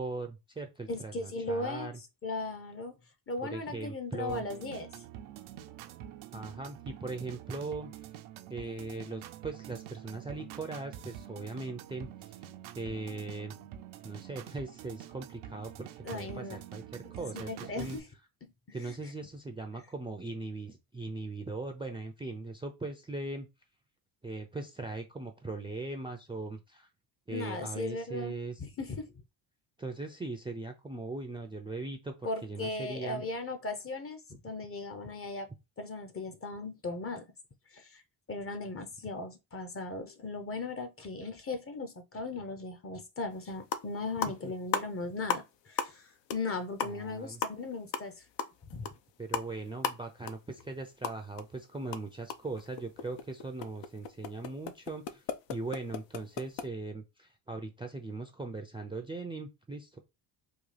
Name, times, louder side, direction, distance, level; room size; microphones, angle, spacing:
voice 1, 0.0-2.0 3.4-4.4 6.3-7.9 8.5-12.3 12.7-13.6 14.0-18.0 18.7-23.5 24.2-26.9 27.3-28.6 29.8-32.1 32.4-33.2 44.4-44.5 46.8-47.4 49.2-55.2 55.5-60.0, right 3 dB, 10° right, 0.4 m, -39 dB
voice 2, 0.9-1.9 2.2-2.9 3.3-5.0 16.0-16.6 17.1-18.1 18.4-19.0 27.3-29.1 32.2-37.3 37.7-38.0 38.3-48.2 48.7-48.9, left 3 dB, 30° left, 0.7 m, -38 dB
sound 1, 4.3-18.0, right 11 dB, 80° right, 0.6 m, -47 dB
sound 2, 43.3-43.4 43.6-43.9 44.2-45.5 45.8-46.0 46.3-46.5 46.8-51.5 51.7-56.7, left 7 dB, 65° left, 0.6 m, -36 dB
3.6 x 2.3 x 3.2 m
cardioid pair, 90°, 47 cm